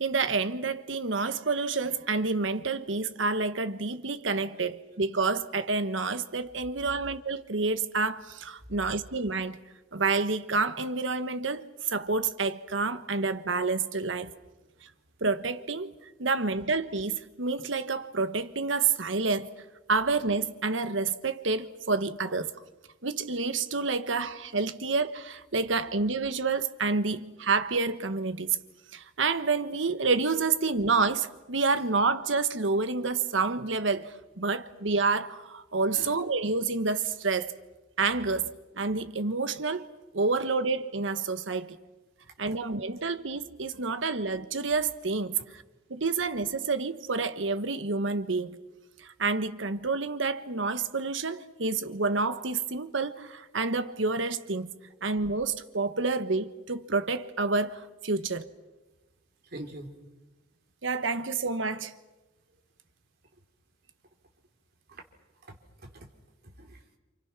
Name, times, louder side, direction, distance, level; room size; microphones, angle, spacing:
voice 1, 0.0-9.6 9.9-14.3 15.2-15.9 16.2-19.5 19.9-22.5 23.0-28.6 28.9-37.5 38.0-39.9 40.1-41.8 42.4-45.6 45.9-48.6 49.0-54.7 55.0-58.5 60.8-61.9, right 4 dB, 75° right, 1.3 m, -28 dB
voice 2, 59.4-59.9 64.9-65.0 65.5-66.1 66.4-66.8, right 1 dB, 55° right, 3.5 m, -44 dB
28.5 x 27.5 x 6.0 m
head